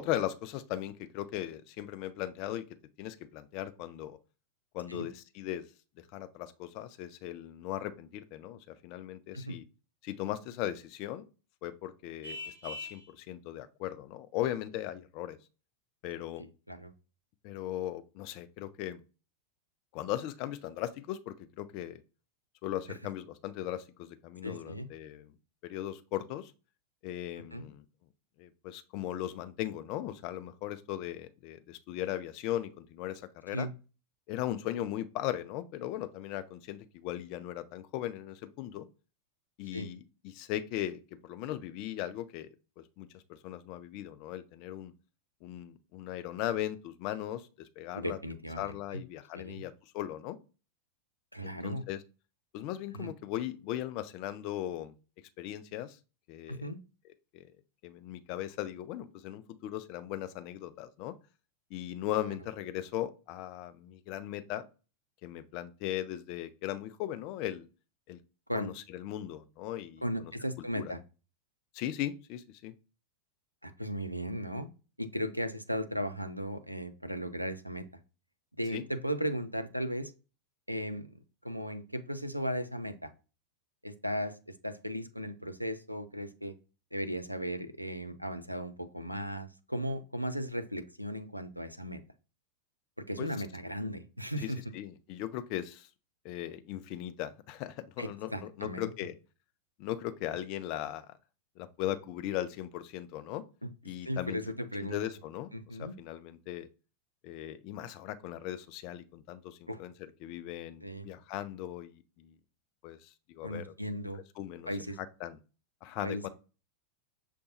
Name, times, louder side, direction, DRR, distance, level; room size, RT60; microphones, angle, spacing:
voice 1, 0.0-2.6 3.0-4.2 4.7-5.6 6.0-9.6 10.0-11.3 11.6-15.4 16.0-16.4 17.4-19.0 19.9-22.0 22.6-25.3 25.6-26.5 27.0-27.9 28.4-33.7 34.3-38.9 39.6-42.5 42.8-44.9 45.4-48.2 48.6-50.4 51.4-52.0 52.5-54.9 55.4-56.0 56.3-56.6 57.3-57.5 57.8-61.1 61.7-64.7 65.2-67.7 68.1-68.2 68.5-70.3 70.8-70.9 71.7-72.7 78.7-78.9 93.2-93.3 94.4-95.9 96.2-99.2 99.8-101.1 101.6-103.4 103.8-104.4 104.8-106.7 107.2-112.3 112.8-113.7 114.4-114.7 115.0-115.4 115.8-116.3, left 12 dB, 45° left, 11 dB, 0.4 m, -38 dB
Vehicle horn car horn honking, 12.2-13.1, left 1 dB, 55° right, 1.5 m, -41 dB
voice 2, 16.4-16.9 24.4-24.9 27.5-27.7 33.5-33.7 39.7-39.9 48.0-49.0 49.3-49.6 51.3-51.8 52.9-53.1 56.5-56.8 68.5-68.7 70.0-71.0 73.6-74.7 75.0-77.9 78.6-80.1 80.7-83.1 83.8-86.5 86.9-92.0 93.0-94.6 98.0-98.9 103.6-103.7 104.0-105.0 105.5-106.0 109.7-109.8 110.8-111.1 113.4-114.2 114.7-115.0 116.0-116.3, equal, 90° right, 9 dB, 0.4 m, -36 dB
6.4 x 2.2 x 2.8 m, 0.33 s
figure-of-eight pair, 90°, 0 cm